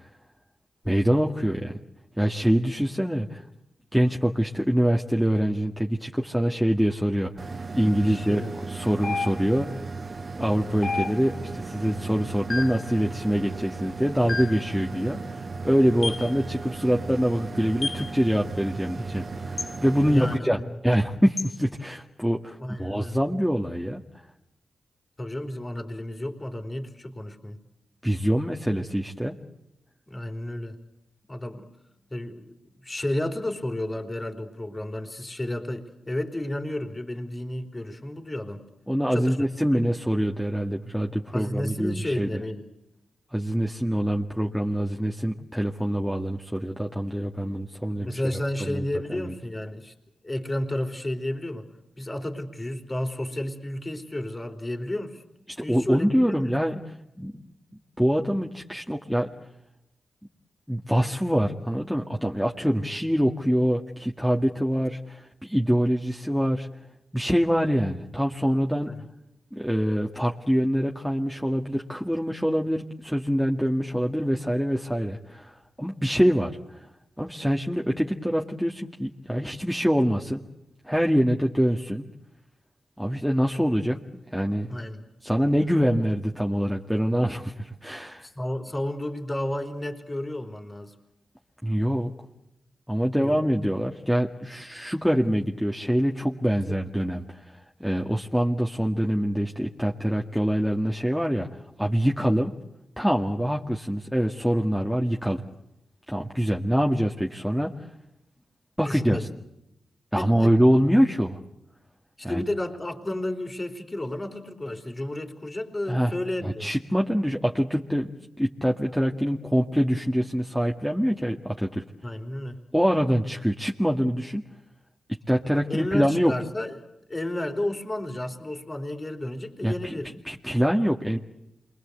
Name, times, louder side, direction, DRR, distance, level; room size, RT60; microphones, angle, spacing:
voice 1, 0.9-1.8 2.2-3.4 3.9-9.8 10.4-19.3 19.8-24.0 28.0-29.3 38.9-42.4 43.3-48.2 48.7-48.8 49.1-49.3 55.6-56.8 57.2-57.3 58.0-59.3 60.7-66.7 67.1-68.9 69.5-76.9 77.2-80.4 80.8-82.1 83.0-84.7 85.2-88.3 91.6-92.1 92.9-102.5 103.0-105.4 106.1-107.7 108.8-109.3 110.1-111.4 112.2-112.4 115.9-116.1 116.4-118.1 118.4-121.8 122.7-124.4 125.3-126.3 129.6-130.0 130.2-131.2, equal, ahead, 1 dB, 2.1 m, -25 dB
sound 1, 7.4-20.4, right 4 dB, 50° right, 1.4 m, -36 dB
voice 2, 8.0-8.5 20.1-20.7 22.6-23.2 25.2-27.6 30.1-30.8 31.3-31.7 32.1-32.6 32.8-38.7 39.1-39.4 39.7-39.9 41.3-42.6 48.0-49.9 50.2-51.7 52.0-55.2 55.6-56.5 68.9-69.0 84.7-85.0 88.2-90.9 93.2-93.4 108.8-109.3 110.2-110.5 112.3-116.7 122.0-122.6 125.5-126.7 127.1-130.1, left 1 dB, 30° left, 5 dB, 4.0 m, -32 dB
sound 2, 9.0-9.7 10.8-11.5 12.5-12.9 14.3-14.7 16.0-16.3 17.8-18.1 19.6-19.8 21.4-21.6, left 3 dB, 45° left, 1.2 m, -31 dB
27.5 x 22.0 x 8.2 m, 0.87 s
supercardioid pair, 45°, 0 cm